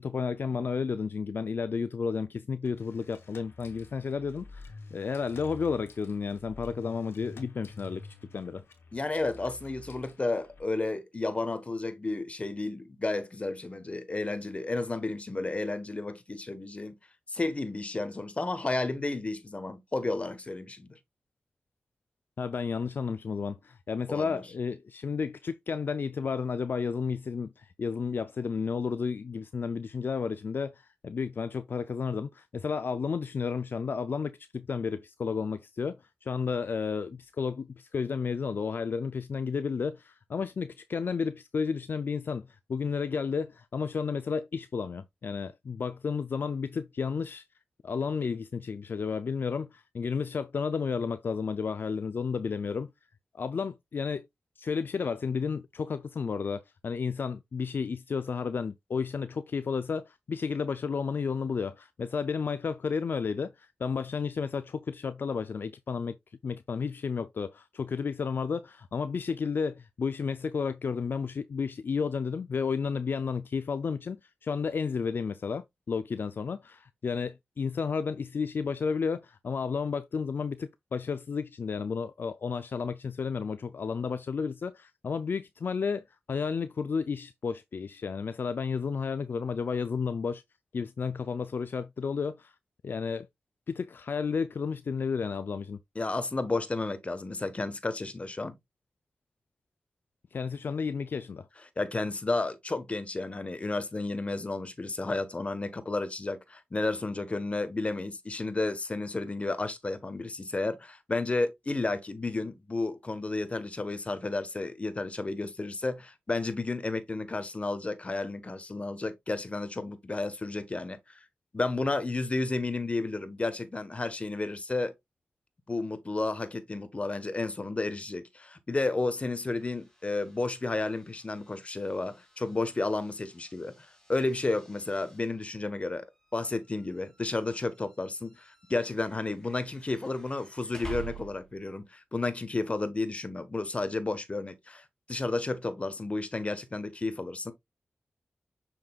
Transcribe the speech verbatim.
top oynarken bana öyle diyordun çünkü ben ileride YouTuber olacağım, kesinlikle YouTuber'lık yapmalıyım falan gibi sen şeyler diyordun. E, herhalde hobi olarak diyordun yani, sen para kazanma amacı bitmemişsin herhalde küçüklükten beri. Yani evet, aslında YouTuber'lık da öyle yabana atılacak bir şey değil, gayet güzel bir şey bence, eğlenceli, en azından benim için böyle eğlenceli vakit geçirebileceğim, sevdiğim bir iş yani sonuçta, ama hayalim değildi hiçbir zaman, hobi olarak söylemişimdir. Ha, ben yanlış anlamışım o zaman. Ya mesela e, şimdi küçükkenden itibaren acaba yazılım isteseydim, yazılım yapsaydım ne olurdu gibisinden bir düşünceler var içimde. E, büyük ihtimalle çok para kazanırdım. Mesela ablamı düşünüyorum şu anda. Ablam da küçüklükten beri psikolog olmak istiyor. Şu anda e, psikolog psikolojiden mezun oldu. O hayallerinin peşinden gidebildi. Ama şimdi küçükkenden beri psikoloji düşünen bir insan bugünlere geldi ama şu anda mesela iş bulamıyor. Yani baktığımız zaman bir tık yanlış alan mı ilgisini çekmiş acaba bilmiyorum. Günümüz şartlarına da mı uyarlamak lazım acaba hayallerimizi, onu da bilemiyorum. Ablam yani şöyle bir şey de var. Senin dediğin çok haklısın bu arada. Hani insan bir şey istiyorsa, harbiden o işten de çok keyif alıyorsa bir şekilde başarılı olmanın yolunu buluyor. Mesela benim Minecraft kariyerim öyleydi. Ben başlangıçta mesela çok kötü şartlarla başladım. Ekipmanım, mek- ekipmanım hiçbir şeyim yoktu. Çok kötü bilgisayarım vardı. Ama bir şekilde bu işi meslek olarak gördüm. Ben bu, şey, bu işte iyi olacağım dedim. Ve oyundan da bir yandan keyif aldığım için şu anda en zirvedeyim mesela. Low-key'den sonra. Yani insan harbiden istediği şeyi başarabiliyor ama ablama baktığım zaman bir tık başarısızlık içinde, yani bunu e, onu aşağılamak için söylemiyorum. O çok alanında başarılı birisi ama büyük ihtimalle hayalini kurduğu iş boş bir iş yani. Mesela ben yazılım hayalini kuruyorum, acaba yazılım da mı boş gibisinden kafamda soru işaretleri oluyor. Yani bir tık hayalleri kırılmış denilebilir yani ablam için. Ya aslında boş dememek lazım. Mesela kendisi kaç yaşında şu an? Kendisi şu anda yirmi iki yaşında. Ya kendisi daha çok genç yani, hani üniversiteden yeni mezun olmuş birisi, hayat ona ne kapılar açacak, neler sunacak önüne bilemeyiz. İşini de senin söylediğin gibi aşkla yapan birisi ise eğer, bence illaki bir gün bu konuda da yeterli çabayı sarf ederse, yeterli çabayı gösterirse, bence bir gün emeklerinin karşılığını alacak, hayalinin karşılığını alacak. Gerçekten de çok mutlu bir hayat sürecek yani. Ben buna yüzde yüz eminim diyebilirim. Gerçekten her şeyini verirse bu mutluluğa, hak ettiği mutluluğa bence en sonunda erişecek. Bir de o senin söylediğin e, boş bir hayalin peşinden mi koşmuş acaba? Çok boş bir alan mı seçmiş gibi. Öyle bir şey yok mesela benim düşünceme göre. Bahsettiğim gibi dışarıda çöp toplarsın. Gerçekten hani bundan kim keyif alır? Bunu fuzuli bir örnek olarak veriyorum. Bundan kim keyif alır diye düşünme. Bu sadece boş bir örnek. Dışarıda çöp toplarsın. Bu işten gerçekten de keyif alırsın.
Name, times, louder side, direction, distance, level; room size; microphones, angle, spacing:
voice 1, 0.0-8.1 8.3-8.6 22.4-47.4 47.8-52.9 53.3-54.2 54.6-66.2 66.4-90.4 90.7-92.5 92.8-93.3 93.7-95.8 100.3-101.5, left 5 dB, 60° left, 0.5 m, -32 dB
sound 1, 2.7-10.7, left 3 dB, 80° left, 1.4 m, -49 dB
voice 2, 8.9-16.9 17.3-21.0 24.1-24.4 95.9-98.5 101.8-121.2 121.5-124.9 125.7-136.1 136.3-147.5, left 2 dB, 35° left, 1.3 m, -32 dB
sound 2, 129.0-141.8, right 4 dB, 15° left, 3.2 m, -50 dB
6.7 x 5.9 x 2.4 m
cardioid pair, 70°, 4 cm